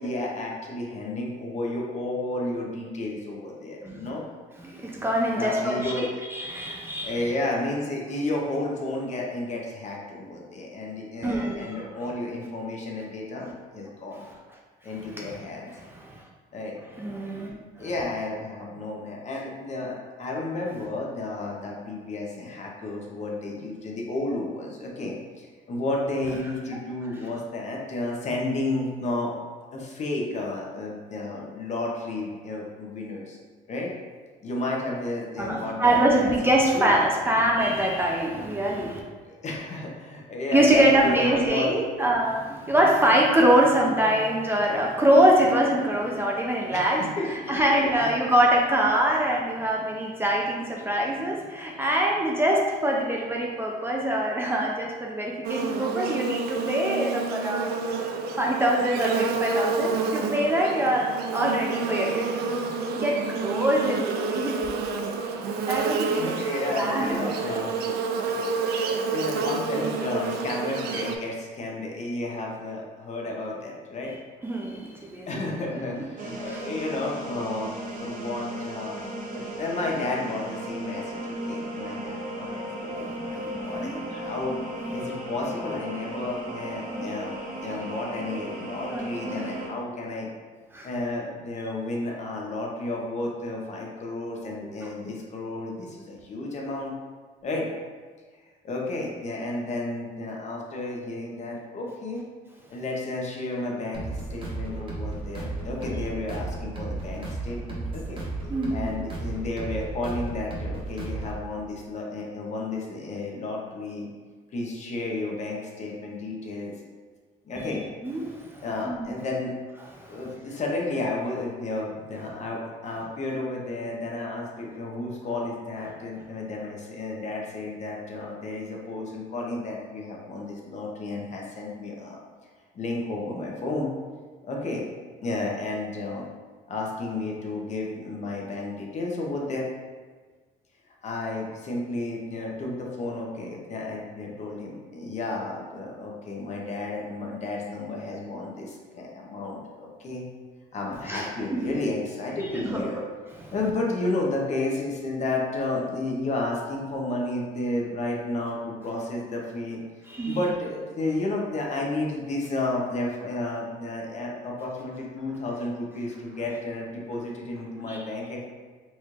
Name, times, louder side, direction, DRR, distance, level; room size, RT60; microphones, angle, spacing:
voice 1, 0.0-4.2 5.4-6.1 7.0-14.2 14.8-15.7 16.5-16.8 17.8-29.3 29.7-33.4 33.7-33.9 34.4-36.3 36.7-36.9 39.2-41.8 46.7-48.1 66.2-67.7 68.8-74.1 75.3-79.0 79.3-84.5 84.9-87.3 87.6-90.3 90.8-96.9 97.4-97.7 98.6-102.2 102.7-108.2 108.7-114.1 114.5-116.7 117.5-117.8 118.6-119.5 120.1-132.2 132.7-133.9 134.4-134.8 135.2-136.3 136.7-139.7 141.0-150.2 150.7-153.0 153.5-159.8 160.2-168.4, left 2 dB, 45° left, -1 dB, 0.8 m, -32 dB
voice 2, 4.6-7.2 11.2-11.8 15.1-15.3 15.8-16.2 17.0-17.9 35.4-39.0 40.5-58.1 58.4-61.0 61.3-62.3 62.9-64.6 65.7-66.3 66.8-67.6 74.4-75.3 76.4-76.6 83.4-84.0 88.9-89.3 90.7-90.9 94.8-94.9 105.6-105.9 108.5-109.0 117.6-117.8 118.0-119.1 120.0-120.2 151.1-151.7 152.4-152.9 153.3-153.5 160.1-160.4 167.9-168.0, right 1 dB, 15° right, -2 dB, 0.4 m, -24 dB
Buzz, 55.4-71.2, right 4 dB, 70° right, 0.4 m, -29 dB
sound 1, 76.2-89.7, right 1 dB, 50° right, 0.7 m, -35 dB
sound 2, 103.9-111.5, right 3 dB, 30° right, 1.1 m, -34 dB
4.1 x 3.1 x 2.4 m, 1.4 s
cardioid pair, 110°, 17 cm